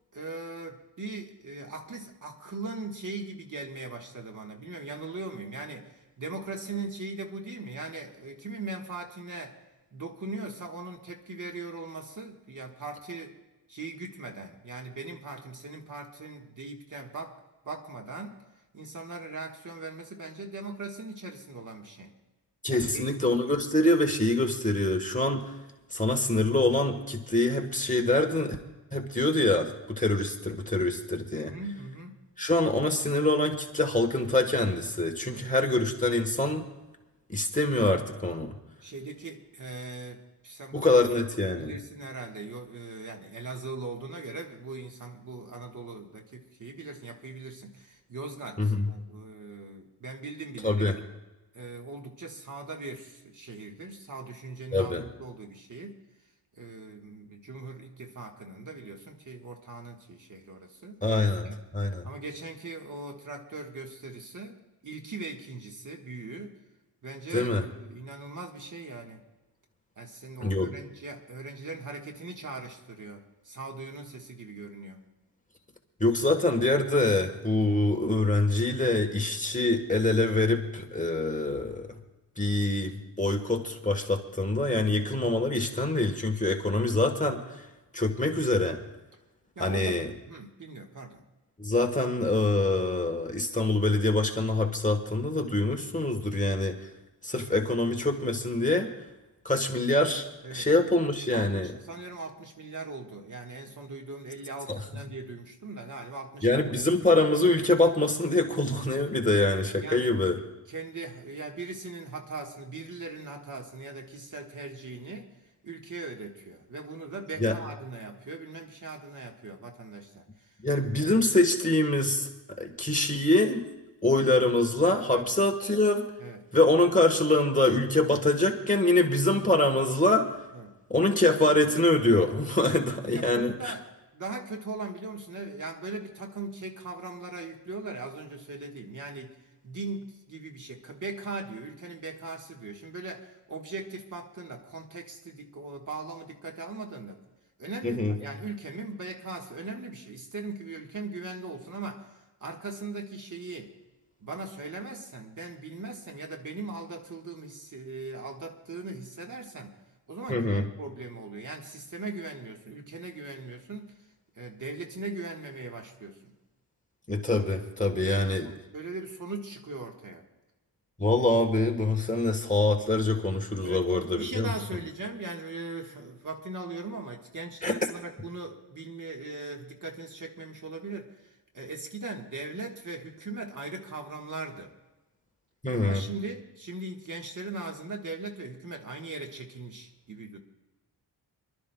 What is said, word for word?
e, bir e, aklı, akılın şeyi gibi gelmeye başladı bana. Bilmiyorum, yanılıyor muyum? Yani demokrasinin şeyi de bu değil mi? Yani e, kimin menfaatine dokunuyorsa onun tepki veriyor olması, yani parti şeyi gütmeden, yani benim partim senin partin deyip de bak bakmadan insanların reaksiyon vermesi bence demokrasinin içerisinde olan bir şey. Kesinlikle onu gösteriyor ve şeyi gösteriyor. Şu an sana sınırlı olan kitleyi hep şey derdin, hep diyordu ya bu teröristtir, bu teröristtir Hı diye. hı, hı hı. Şu an ona sınırlı olan kitle halkın ta kendisi. Çünkü her görüşten insan istemiyor artık onu. Şeydeki e, sen Bu bunu kadar net yani. bilirsin herhalde. Yo- e, yani Elazığlı olduğuna göre bu insan bu Anadolu'daki şeyi bilirsin, yapıyı bilirsin. Hı Yozgat, hı. e, ben bildim bileli Tabii, e, oldukça sağda bir şehirdir. Sağ düşüncenin tabii. ağırlıklı olduğu bir şehir. E, Cumhur İttifakı'nın da biliyorsun ki ortağının şey- şehri orası. Aynen, aynen. Ama geçenki o traktör gösterisi, ilki ve ikincisi büyüğü bence Değil mi? e, inanılmaz bir şey yani. Yani senin o Yok. öğrenci, öğrencilerin hareketini çağrıştırıyor. Sağduyunun sesi gibi görünüyor. Yok zaten bir yerde bu öğrenciyle işçi el ele verip eee, bir boykot başlattığında yani yıkılmamaları işten değil. Çünkü ekonomi zaten çökmek üzere. Ya o da Hani hı, bilmiyorum, pardon. zaten eee, İstanbul Belediye Başkanı'nı hapse attığında da duymuşsunuzdur yani. Sırf ekonomi çökmesin diye kaç milyar Evet. şey yapılmış yani. altmış sanıyorum altmış milyar oldu. Yani en son duyduğum elli altı falan diye duymuştum da galiba altmış Yani milyar. bizim paramızı ülke batmasın diye kullanıyor bir de yani şaka Yani gibi. kendi ya birisinin hatasını, birilerinin hatasını ya da kişisel tercihini ülkeye ödetiyor. Ve bunu da beka Ya adına yapıyor, bilmem bir şey adına yapıyor vatandaşlar. yani bizim seçtiğimiz kişiyi oylarımızla hapse atıyor Evet, ve onun karşılığında ülke batacakken yine bizim paramızla evet. onun kefaretini ödüyor. Ya Yani burada daha kötü olan biliyor musun? Evet, yani böyle bir takım şey kavramlara yüklüyorlar ya, az önce söylediğim. Yani din gibi bir şey. Beka diyor, ülkenin bekası diyor. Şimdi böyle objektif baktığında, konteksti, dik- o bağlamı dikkate almadığında Hı önemli değil. hı. Yani ülkemin bekası önemli bir şey. İsterim ki bir ülkem güvende olsun ama arkasındaki şeyi bana söylemezsen, ben bilmezsem ya da benim aldatıldığımı his, e, aldattığını hissedersen o Hı zaman hı. güven problemi oluyor. Yani sisteme güvenmiyorsun, ülkene güvenmiyorsun, e, devletine güvenmemeye başlıyorsun. E tabi tabi yani Böyle de bir sonuç çıkıyor ortaya. vallahi abi bunu seninle saatlerce konuşuruz ha Evet. bu arada Bir şey biliyor daha musun? söyleyeceğim. Yani e, vaktini alıyorum ama gençler olarak bunu bilme, e, dikkatinizi çekmemiş olabilir. E, eskiden devlet ve hükümet ayrı kavramlardı. Hı Ama hı. şimdi şimdi gençlerin ağzında devlet ve hükümet aynı yere çekilmiş gibi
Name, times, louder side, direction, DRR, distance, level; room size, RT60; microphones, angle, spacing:
voice 1, 0.1-5.9 6.2-9.6 9.9-13.3 13.7-17.4 17.6-18.4 18.7-22.1 22.7-23.1 31.3-32.1 35.2-35.4 38.8-41.2 41.6-50.9 51.5-56.0 56.6-61.5 62.0-64.6 64.8-66.5 67.0-69.2 70.0-75.0 89.5-90.0 90.3-91.2 100.4-101.0 101.3-106.6 108.8-109.0 109.7-110.1 110.7-115.3 115.6-120.3 121.0-121.1 125.1-125.5 126.2-126.4 130.5-130.8 133.1-133.8 134.1-139.4 139.6-147.2 147.6-152.1 152.4-153.7 154.2-159.7 160.1-163.9 164.4-166.3 167.4-167.5 167.9-170.2 173.6-181.1 181.5-184.7 185.8-190.4, right 3 dB, 45° right, 2 dB, 1.4 m, -39 dB
voice 2, 22.6-25.5 25.9-28.6 28.9-31.5 32.4-36.7 37.3-38.5 40.7-41.8 48.6-48.9 50.6-51.0 54.7-55.0 61.0-61.5 61.7-62.1 67.3-67.6 70.4-70.7 76.0-81.9 82.4-87.4 87.9-88.8 89.6-90.1 91.6-96.8 97.2-98.9 99.4-100.2 100.5-101.7 104.7-104.8 106.4-110.4 117.4-117.5 120.6-122.3 122.6-123.6 124.0-126.1 126.5-130.3 130.9-133.7 147.8-148.1 160.3-160.6 167.1-168.5 171.0-174.5 177.6-177.7 185.6-186.0, left 2 dB, 20° left, 3 dB, 1.2 m, -25 dB
28.0 x 12.0 x 2.2 m, 1.0 s
wide cardioid pair, 145°, 43 cm